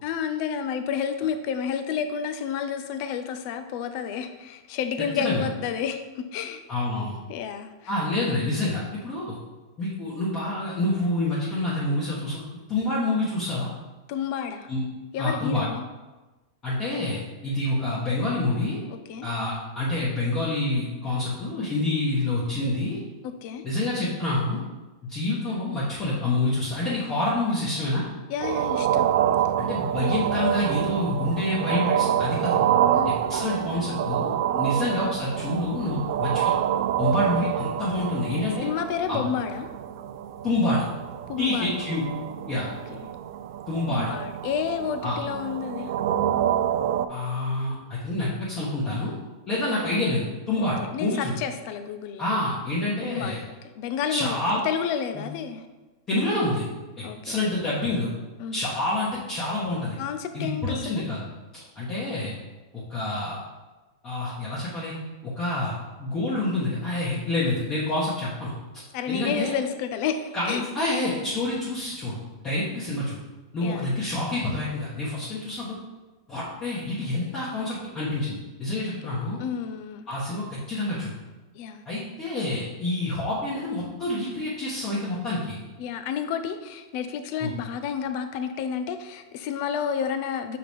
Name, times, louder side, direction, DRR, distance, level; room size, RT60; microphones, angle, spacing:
voice 1, 0.0-6.6 7.3-7.9 14.1-14.7 15.1-15.9 18.9-19.3 23.2-23.6 28.3-29.1 32.9-33.1 34.7-34.9 37.5-37.6 38.6-39.7 41.3-41.7 42.6-43.1 43.9-46.0 49.5-50.0 50.6-52.3 53.0-55.7 57.0-57.4 58.4-58.6 60.0-61.0 68.9-70.6 73.6-73.9 78.7-78.9 79.4-80.1 81.5-81.8 85.8-90.6, left 7 dB, 45° left, 9 dB, 0.5 m, -31 dB
voice 2, 5.0-5.4 6.7-7.2 7.9-9.4 9.8-12.4 12.7-13.7 14.7-14.8 15.2-15.7 16.6-18.8 19.2-23.0 23.6-24.6 25.1-28.0 29.6-32.6 33.3-36.6 37.0-38.7 39.1-39.2 40.4-40.9 41.4-42.0 42.5-42.7 43.7-44.1 45.0-45.2 47.1-49.1 49.5-51.3 52.2-53.4 54.1-54.6 55.1-55.2 56.1-56.6 57.0-58.1 58.5-60.0 60.3-61.2 61.5-62.3 62.9-63.4 64.0-64.9 65.2-68.5 69.1-69.5 70.3-73.2 73.5-75.8 76.3-79.4 80.1-81.1 81.8-85.6 87.4-87.5, left 2 dB, 25° left, -8 dB, 1.3 m, -27 dB
sound 1, 28.4-47.1, right 10 dB, 60° right, 0.4 m, -27 dB
5.9 x 4.7 x 3.5 m, 1.2 s
supercardioid pair, 150°, 2 cm